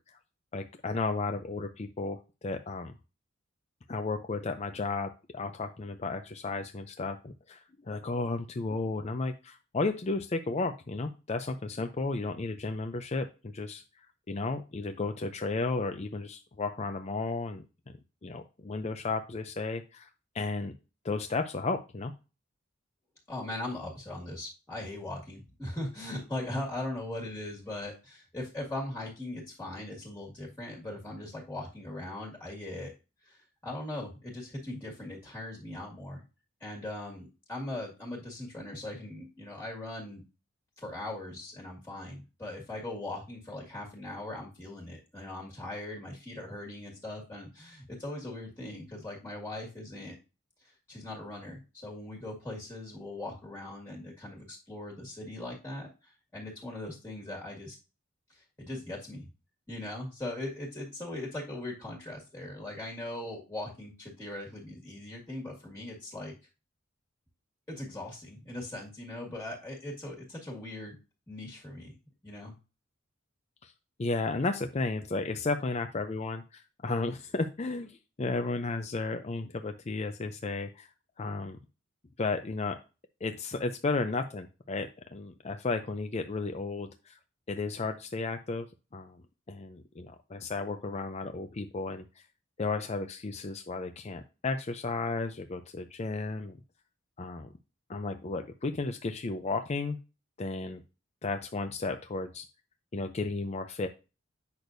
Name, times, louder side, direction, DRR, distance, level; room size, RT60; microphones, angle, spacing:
voice 1, 0.5-2.9 3.9-13.8 14.3-17.7 18.2-20.1 20.3-20.7 21.0-22.1 73.6-73.7 74.0-80.9 81.2-81.6 82.2-82.8 83.2-87.2 87.5-88.7 88.9-89.2 89.5-92.1 92.6-96.6 97.2-97.5 97.9-100.0 100.4-100.8 101.2-102.4 102.9-103.9, left 3 dB, 35° left, 7 dB, 0.5 m, -33 dB
voice 2, 23.3-32.9 33.2-36.2 36.6-40.2 40.8-50.2 50.6-57.8 58.3-59.3 59.7-66.3 67.7-71.0 71.3-71.9 72.2-72.5, left 1 dB, 10° left, -1 dB, 1.8 m, -40 dB
8.3 x 6.2 x 2.6 m, 0.30 s
head